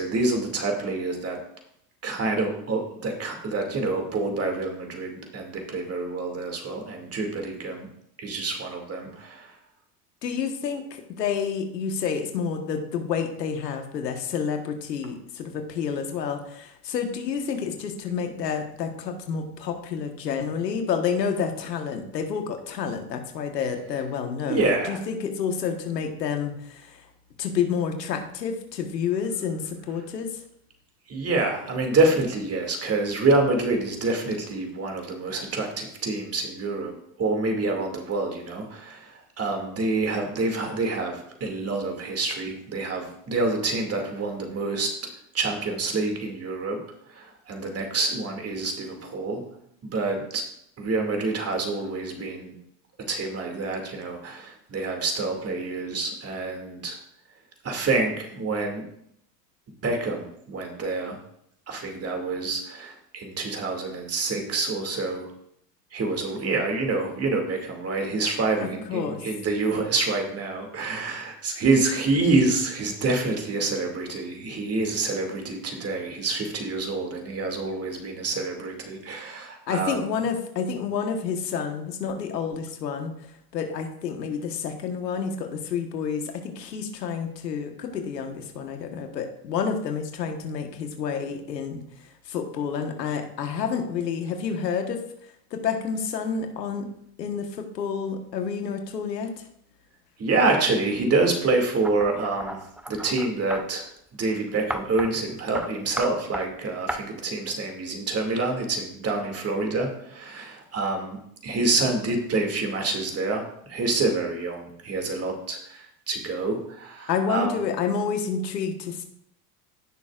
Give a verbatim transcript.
These are the type players that kind of that that you know bought by Real Madrid, and they play very well there as well. And Jude Bellingham is just one of them. Do you think they? You say it's more the the weight they have, but their celebrity sort of appeal as well. So do you think it's just to make their, their clubs more popular generally? Well, they know their talent. They've all got talent. That's why they're they're well known. Yeah. Do you think it's also to make them to be more attractive to viewers and supporters? Yeah, I mean, definitely yes, because Real Madrid is definitely one of the most attractive teams in Europe, or maybe around the world, you know. Um, they have they've they have a lot of history. They have they are the team that won the most Champions League in Europe, and the next one is Liverpool. But Real Madrid has always been a team like that, you know. They have star players, and I think when Beckham went there, I think that was in two thousand six or so. He was, yeah, you know, you know Beckham, right? He's thriving in, in the U S right now. He's he is he's definitely a celebrity. He is a celebrity today. He's fifty years old, and he has always been a celebrity. I um, think one of I think one of his sons, not the oldest one, but I think maybe the second one. He's got the three boys. I think he's trying to, could be the youngest one, I don't know, but one of them is trying to make his way in football. And I I haven't really. Have you heard of the Beckham son on in the football arena at all yet? Yeah, actually, he does play for um, the team that David Beckham owns himself. Like uh, I think the team's name is Inter Milan. It's in, down in Florida. Um, his son did play a few matches there. He's still very young. He has a lot to go. I wonder. Um, I'm always intrigued to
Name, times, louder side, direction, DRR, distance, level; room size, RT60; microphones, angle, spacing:
voice 1, 0.0-1.4 2.0-7.9 8.2-9.5 24.5-25.0 31.1-44.9 45.3-46.8 47.1-49.4 49.8-50.4 50.8-52.5 53.1-57.0 57.6-58.8 59.8-61.2 61.7-65.3 65.9-80.0 100.2-102.6 102.9-103.8 104.1-117.6, right 3 dB, 30° right, 2 dB, 2.5 m, -27 dB
voice 2, 10.2-27.0 27.4-30.3 68.6-69.2 79.7-83.1 83.5-91.8 92.3-95.0 95.5-96.8 97.2-99.4 117.1-119.0, left 6 dB, 90° left, 5 dB, 1.5 m, -29 dB
sound 1, 101.8-103.6 104.7-105.1 105.5-105.7 106.0-106.5 106.9-107.0, right 1 dB, 5° right, 0.4 m, -33 dB
16.5 x 6.4 x 2.5 m, 0.71 s
hypercardioid pair, 95°, 48 cm